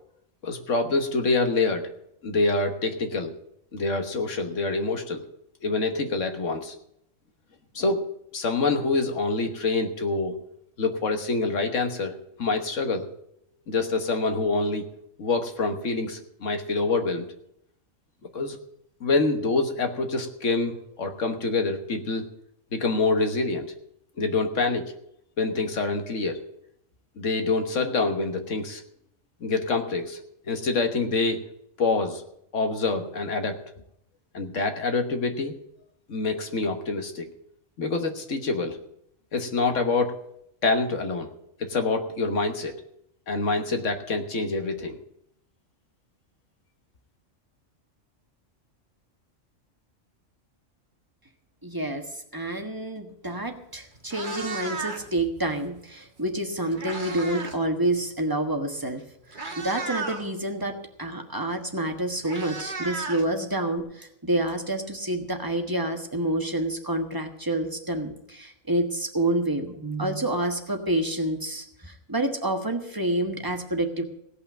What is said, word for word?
Because problems today are layered, they are technical, they are social, they are emotional, even ethical at once. So, someone who is only trained to look for a single right answer might struggle, just as someone who only works from feelings might feel overwhelmed. Because when those approaches come or come together, people become more resilient. They don't panic when things are unclear. They don't shut down when the things get complex. Instead, I think they pause, observe, and adapt. And that adaptability makes me optimistic because it's teachable. It's not about talent alone, it's about your mindset and mindset that can change everything. Yes, and that changing mindsets take time, which is something we don't always allow ourselves. That's another reason that uh, arts matter so much. They slow us down. They asked us to see the ideas, emotions, contractual stem in its own way. Also ask for patience, but it's often framed as productive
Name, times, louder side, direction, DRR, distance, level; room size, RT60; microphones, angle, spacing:
voice 1, 0.4-1.9 2.2-3.3 3.7-5.2 5.6-6.8 7.8-8.0 8.3-10.4 10.8-12.1 12.4-13.1 13.7-14.9 15.2-17.3 18.3-18.6 19.0-22.3 22.7-23.7 24.2-24.9 25.4-26.4 27.2-28.8 29.4-30.2 30.5-31.4 31.8-32.2 32.5-33.6 34.3-35.6 36.1-37.3 37.8-38.8 39.3-40.2 40.6-41.3 41.6-42.8 43.3-45.0, left 3 dB, 70° left, 6 dB, 1.7 m, -26 dB
voice 2, 51.6-59.0 59.3-74.0, right 1 dB, 15° right, 4 dB, 1.3 m, -28 dB
Meow, 53.5-53.6 53.9-55.2 56.3-57.6 57.9-58.2 58.9-59.0 59.3-60.2 61.6-61.7 61.9-63.8, right 3 dB, 40° right, 1.5 m, -34 dB
17.0 x 5.7 x 8.9 m, 0.74 s
omnidirectional pair, 1.3 m